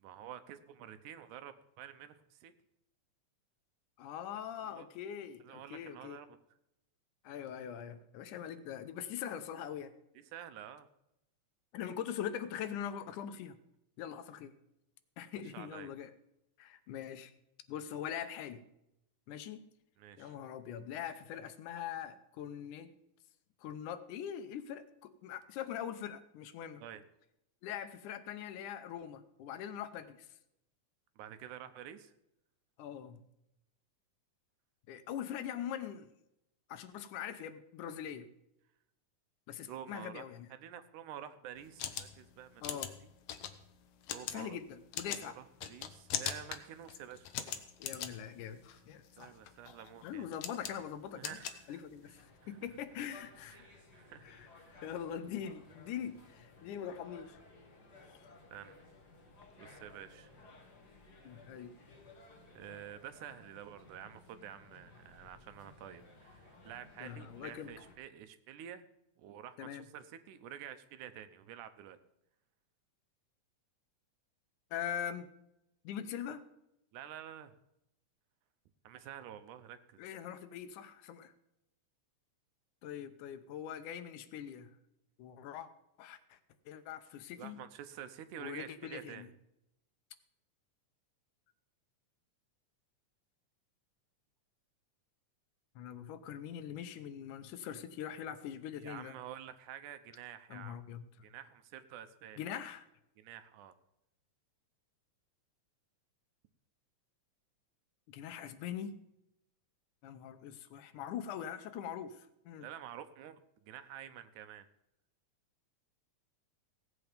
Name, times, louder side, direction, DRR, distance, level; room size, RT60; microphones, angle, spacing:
voice 1, 0.0-2.5 4.6-4.9 5.4-6.4 10.2-10.9 15.4-15.9 20.0-20.3 26.8-27.0 31.2-32.1 39.7-43.1 44.1-44.6 45.1-47.6 49.2-50.3 51.2-51.8 52.1-52.2 52.4-52.6 53.5-54.8 58.5-58.8 59.6-60.3 62.5-68.9 69.2-72.0 76.9-77.5 78.8-80.0 87.4-89.3 98.8-100.8 101.2-102.4 103.2-103.8 112.6-114.7, right 10 dB, 85° right, 11 dB, 2.3 m, -49 dB
voice 2, 4.0-6.2 7.2-9.9 11.7-13.6 14.0-14.5 15.2-16.1 16.6-17.3 17.7-18.6 19.3-19.6 20.2-22.9 23.6-26.8 27.6-30.3 32.8-33.2 34.9-36.1 36.7-38.3 39.5-40.5 42.6-42.9 44.3-45.4 47.8-49.3 50.0-51.4 51.7-53.6 54.2-57.4 58.1-58.2 61.2-61.8 67.0-67.7 69.6-69.9 74.7-75.3 75.8-76.4 80.0-81.3 82.8-84.7 85.2-85.7 86.0-86.4 86.7-87.6 88.4-89.3 95.8-99.2 100.5-101.0 102.4-102.9 108.1-109.0 110.0-112.7, left 9 dB, 85° left, 11 dB, 2.3 m, -42 dB
sound 1, 41.6-52.2, left 10 dB, 70° left, 2.0 m, -42 dB
Binaural Street sounds Winchester, 52.1-67.9, left 2 dB, 35° left, 2.3 m, -58 dB
16.5 x 8.1 x 5.1 m, 0.84 s
omnidirectional pair, 3.5 m